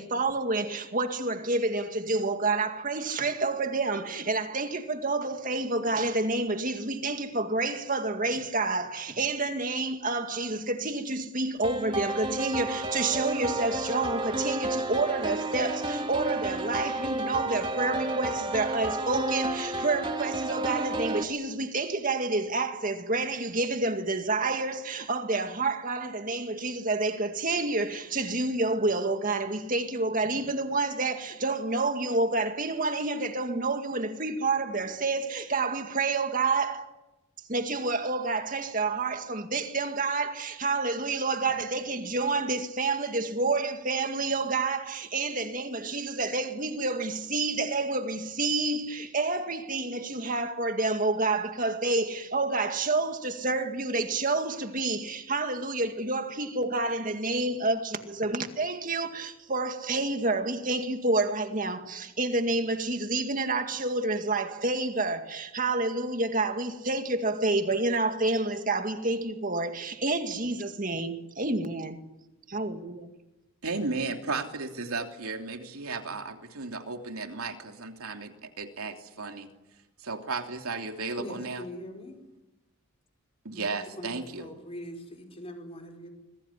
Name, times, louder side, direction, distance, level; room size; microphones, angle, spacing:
voice 1, 0.0-36.9 37.5-72.0 72.5-73.1, right 3 dB, 40° right, 2.1 m, -29 dB
sound 1, 11.6-21.2, right 2 dB, 20° right, 1.8 m, -31 dB
voice 2, 73.6-79.5 80.0-81.6 83.4-84.5, right 3 dB, 90° right, 3.1 m, -34 dB
voice 3, 81.2-82.2 83.5-86.1, equal, 25° left, 5.2 m, -42 dB
26.0 x 22.0 x 10.0 m
head